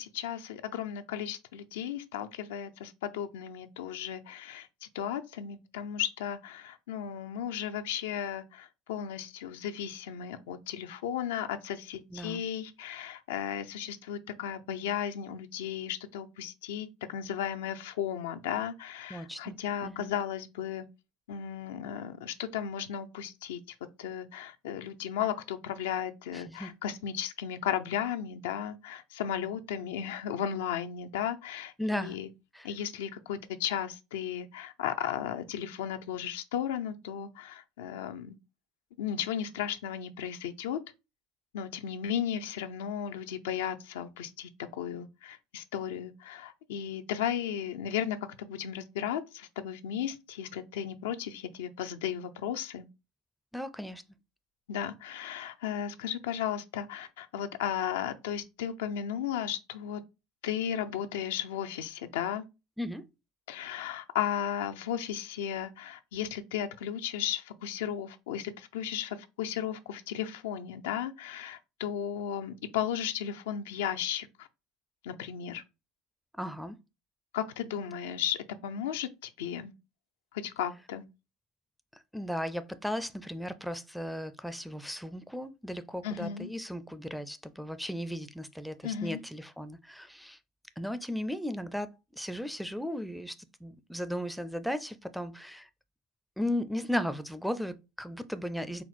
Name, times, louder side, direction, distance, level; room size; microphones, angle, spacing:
voice 1, 0.0-20.8 21.3-23.6 24.0-32.3 32.6-38.4 39.0-40.8 41.5-52.9 54.7-60.0 60.4-62.4 63.5-74.5 75.0-75.6 77.3-79.7 80.3-81.0 86.0-86.5 88.8-89.2, left 9 dB, 85° left, 0.5 m, -35 dB
voice 2, 12.1-12.4 19.1-19.5 19.8-20.1 26.3-26.7 31.8-32.2 32.5-32.7 53.5-54.0 62.8-63.0 76.3-76.8 81.9-90.4 90.8-95.7 96.4-98.8, equal, ahead, 0.4 m, -36 dB
4.3 x 2.0 x 4.1 m
supercardioid pair, 95°, 0 cm